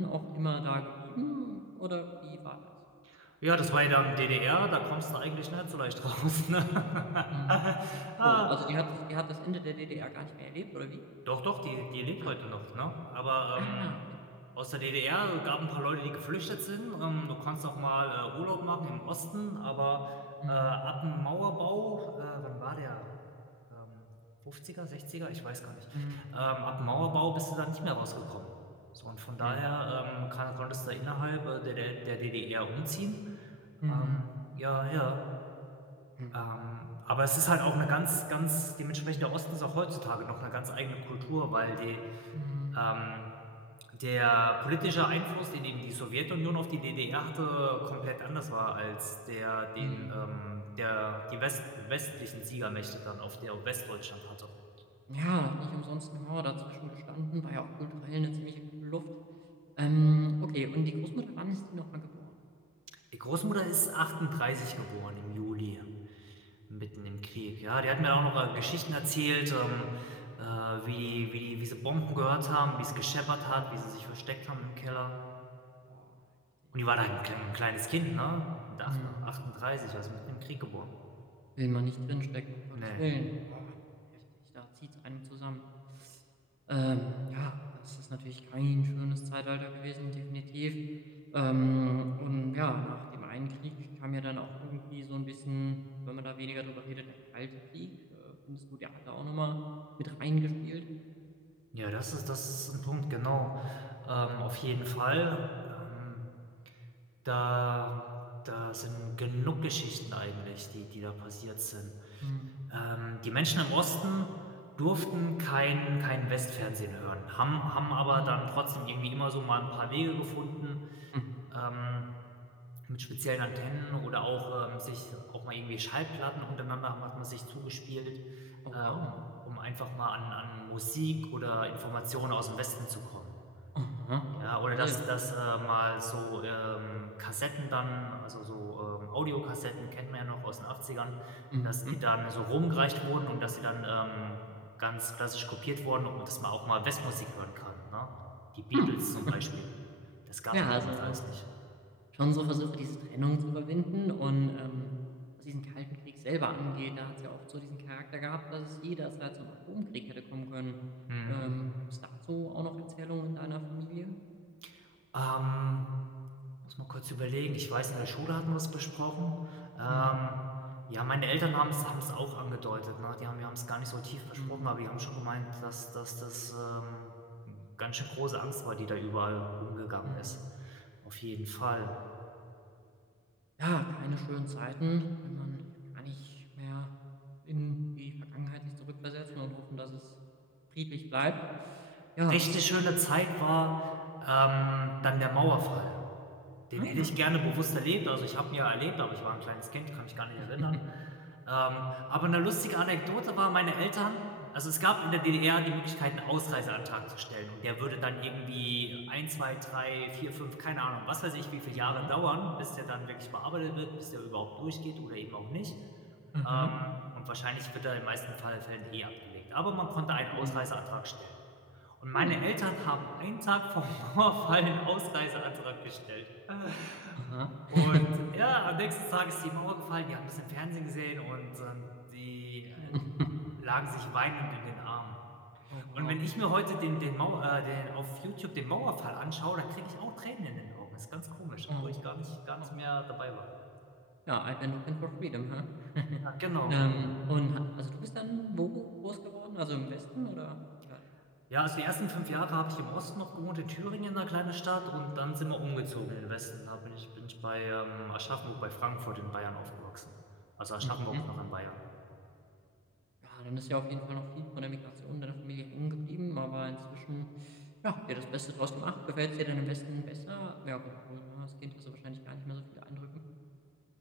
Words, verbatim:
auch immer da geblieben oder wie war das? Ja, das war ja dann D D R, da kommst du eigentlich nicht so leicht raus, ne? Mhm. Oh, Ah. also die hat das die hat das Ende der D D R gar nicht mehr erlebt oder wie? Doch, doch, die die lebt heute noch, ne? Aber, ähm, Ah, okay. aus der D D R gab 'n paar Leute, die geflüchtet sind. Ähm, du kannst auch mal, äh, Urlaub machen im Osten, aber, äh, Mhm. ab dem Mauerbau, äh, wann war der? Ähm, fünfziger, sechziger? Ich weiß gar nicht. Mhm. Ähm, ab dem Mauerbau bist du da nicht mehr rausgekommen. So, und von Ja. daher, ähm, kann konntest du innerhalb, äh, der der der D D R umziehen. Mhm. Ähm, ja, ja. Mhm. Ähm, aber es ist halt auch 'ne ganz ganz dementsprechend der Osten ist auch heutzutage noch 'ne ganz eigene Kultur, weil die Mhm. ähm, der politische Einfluss, den eben die Sowjetunion auf die D D R hatte, komplett anders war als der, den, Mhm. ähm, der die west westlichen Siegermächte dann auf der Westdeutschland hatte. Ja, hat nicht umsonst 'ne Mauer dazwischen gestanden, war ja auch kulturell 'ne ziemliche Kluft. Ähm, okay, und die Großmutter, wann ist die noch mal geboren? Die Großmutter ist achtunddreißig geboren im Juli, mitten im Krieg. Ja, die hat mir auch noch, äh, Geschichten erzählt, ähm, äh, wie wie wie sie Bomben gehört haben, wie's gescheppert hat, wie sie sich versteckt haben im Keller. Boah, Und heftig. die war da 'n klei 'n kleines Kind, ne? Mit acht Mhm. achtunddreißig, also mitten im Krieg geboren. Will man nicht drinstecken, um Gottes Ne. Willen. Boah, heftig, da zieht's einen zusammen. Ähm, ja, das ist natürlich kein schönes Zeitalter gewesen, definitiv. Ähm, und ja, nach dem einen Krieg kam ja dann auch irgendwie so 'n bisschen, wenn man da weniger drüber redet, der Kalte Krieg. Äh, findest du, der hat da auch noch mal mit reingespielt? Ja, das ist das ist 'n Punkt, genau. Ähm, auf jeden Fall. Ähm, da da sind genug Geschichten eigentlich, die die da passiert sind. Mhm. Ähm, die Menschen im Osten durften kein kein Westfernsehen hören, haben haben aber dann Mhm. trotzdem irgendwie immer so mal 'n paar Wege gefunden, Mhm. ähm, mit speziellen Antennen oder auch, ähm, sich auch mal irgendwie Schallplatten untereinander hat man sich zugespielt, Oh, äh, um wow. um einfach mal an an Musik oder Informationen aus'm Westen zu kommen. Aha, Ja, oder dass okay. dass, äh, mal so, ähm, Kassetten dann also so, ähm, Audiokassetten kennt man ja noch aus den Achtzigern, dass die Mhm. dann so rumgereicht wurden und dass sie dann, ähm, ganz klassisch kopiert wurden und dass man auch mal Westmusik hören kann, ne? Die Hm. Beatles zum Beispiel. Das gab's Ja, ja damals also alles nicht. schon so Versuche, diese Trennung zu überwinden und, ähm, was diesen Kalten Krieg selber angeht, da hat's ja oft so diesen Charakter gehabt, dass es jederzeit zum Atomkrieg hätte kommen können. Ähm, Mhm. gibt's dazu auch noch Erzählungen in deiner Familie? Ähm, muss mal kurz überlegen. Ich weiß, in der Schule hatten wir's besprochen. Mhm. Ähm, ja, meine Eltern haben's haben's auch angedeutet, ne? Die haben die haben's gar nicht so tief besprochen, Mhm. aber die haben schon gemeint, dass dass das, ähm, ganz schön große Angst war, die da überall rumgegangen Mhm. ist. Auf jeden Fall. Ja, keine schönen Zeiten, will man gar nicht mehr in die Vergangenheit sich zurückversetzen und hoffen, dass es friedlich bleibt. Ja. Richtig schöne Zeit war, ähm, dann der Mauerfall. Den hätte ich Ah. gerne bewusst erlebt. Also, ich habe ihn ja erlebt, aber ich war 'n kleines Kind, kann mich gar nicht erinnern. Ähm, aber 'ne lustige Anekdote war, meine Eltern also, es gab in der D D R die Möglichkeit, 'n Ausreiseantrag zu stellen und der würde dann irgendwie ein, zwei, drei, vier, fünf, keine Ahnung, was weiß ich, wie viele Jahre Mhm. dauern, bis der dann wirklich bearbeitet wird, bis der überhaupt durchgeht oder eben auch nicht. Mhm. Ähm, und wahrscheinlich wird er in meisten Fall Fällen eh abgelegt. Aber man konnte einen Mhm. Ausreiseantrag stellen. Und meine Hm. Eltern haben einen Tag vorm Mauerfall 'n Ausreiseantrag gestellt. Aha. Und ja, am nächsten Tag ist die Mauer gefallen, die haben das im Fernsehen gesehen und, ähm, die, äh, lagen sich weinend in den Armen. Oh, Und wenn wow. ich mir heute den den Mau äh, den auf YouTube den Mauerfall anschaue, dann kriege ich auch Tränen in den Augen. Ist ganz komisch, obwohl ich gar nicht gar nicht Oh. mehr dabei war. Ja, I've been looking for freedom, ha? Ja, genau. Ähm, und ha also, du bist dann wo groß geworden? Also, im Westen oder oder? Ja, also, die ersten fünf Jahre habe ich im Osten noch gewohnt, in Thüringen, 'ner kleine Stadt, und dann sind wir umgezogen in den Westen. Da bin ich bin ich bei, ähm, Aschaffenburg bei Frankfurt in Bayern aufgewachsen. Also, Aschaffenburg ist Mhm. noch in Bayern. Ja, dann ist ja auf jeden Fall noch viel von der Migration in deiner Familie hängen geblieben, aber inzwischen, ja, habt ihr das Beste draus gemacht. Gefällt's dir denn im Westen besser? Ja gut, obwohl, ne, als Kind hast du wahrscheinlich gar nicht mehr so viele Eindrücke.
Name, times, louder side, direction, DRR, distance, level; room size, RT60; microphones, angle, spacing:
voice 1, 0.0-2.6 7.3-7.6 8.2-8.8 9.1-11.0 12.2-12.4 13.6-14.0 20.4-20.7 25.9-26.4 29.4-29.6 33.8-34.3 36.2-36.3 42.3-42.9 49.8-50.3 55.1-59.0 59.8-62.3 68.0-68.3 73.7-73.8 75.9-76.1 78.8-79.5 81.6-83.7 84.5-84.7 85.0-85.6 86.0-86.2 86.7-90.7 91.3-93.7 94.0-95.8 96.1-97.0 97.3-99.6 100.0-100.9 112.2-112.6 118.1-118.3 121.1-121.2 128.6-129.1 133.7-134.9 135.2-135.4 141.5-141.9 148.7-149.3 150.5-151.2 152.1-154.9 155.4-155.9 156.2-160.0 160.3-160.7 161.2-161.7 162.3-162.7 163.0-164.1 169.9-170.2 174.3-174.8 180.0-180.5 183.6-185.6 185.9-186.9 187.4-190.0 190.8-191.4 191.6-191.9 192.2-192.5 192.9-193.0 196.8-197.2 200.4-200.5 211.7-212.1 216.3-216.7 220.3-220.6 222.1-222.4 227.1-228.0 232.7-233.3 235.7-236.2 241.7-242.2 242.6-242.7 244.3-246.2 246.7-250.6 250.8-251.0 260.8-261.2 263.2-270.8 271.1-273.2, right 1 dB, 55° right, 8 dB, 1.4 m, -35 dB
voice 2, 3.1-8.5 11.3-13.9 14.6-23.1 23.7-24.1 24.4-28.5 29.0-33.5 33.9-35.2 36.3-42.3 42.7-43.3 44.0-54.5 63.2-65.8 66.2-66.3 66.7-75.1 76.7-80.9 82.7-83.0 101.7-106.2 107.2-108.0 108.4-112.3 112.7-114.3 114.8-121.1 121.5-122.0 122.9-129.2 129.5-133.3 134.3-141.7 142.0-144.4 144.8-148.1 148.5-149.5 150.3-151.4 161.1-161.4 164.6-164.7 165.1-165.8 166.6-170.3 170.9-177.1 177.5-180.4 180.6-181.9 192.3-196.0 196.7-200.8 201.3-204.2 204.5-215.7 216.4-221.3 221.8-227.2 227.7-228.0 228.3-232.9 233.6-235.1 235.7-243.4 246.4-246.7 251.5-260.0 260.6-261.8, right 2 dB, 90° right, 7 dB, 1.7 m, -33 dB
21.0 x 17.0 x 7.8 m, 2.4 s
head